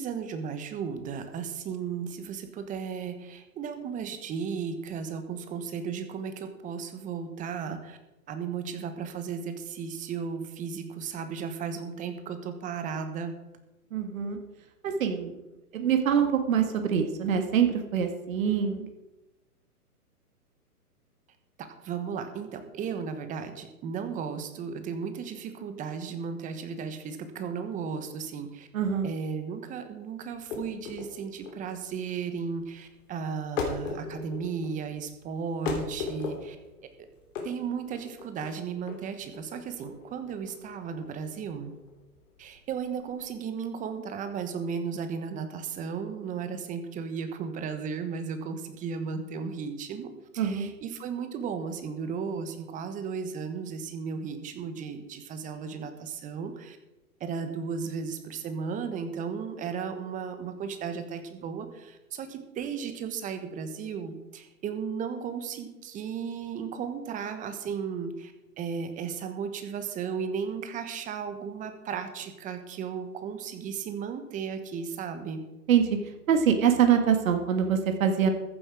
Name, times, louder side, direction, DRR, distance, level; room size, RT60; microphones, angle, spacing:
voice 1, 0.0-8.0 8.3-13.3 21.6-28.7 29.0-36.6 36.8-36.9 37.4-41.7 42.4-56.8 57.2-75.4, right 6 dB, 15° right, 9 dB, 1.2 m, -35 dB
voice 2, 13.9-14.4 14.8-15.3 15.7-18.9 28.7-29.1 50.4-50.7 75.7-76.0 76.3-78.3, right 8 dB, 60° right, 6 dB, 1.9 m, -24 dB
Stone on frozen lake, 30.3-43.3, left 5 dB, 55° left, 3.5 m, -38 dB
14.5 x 9.9 x 4.9 m, 1.0 s
hypercardioid pair, 135°, 46 cm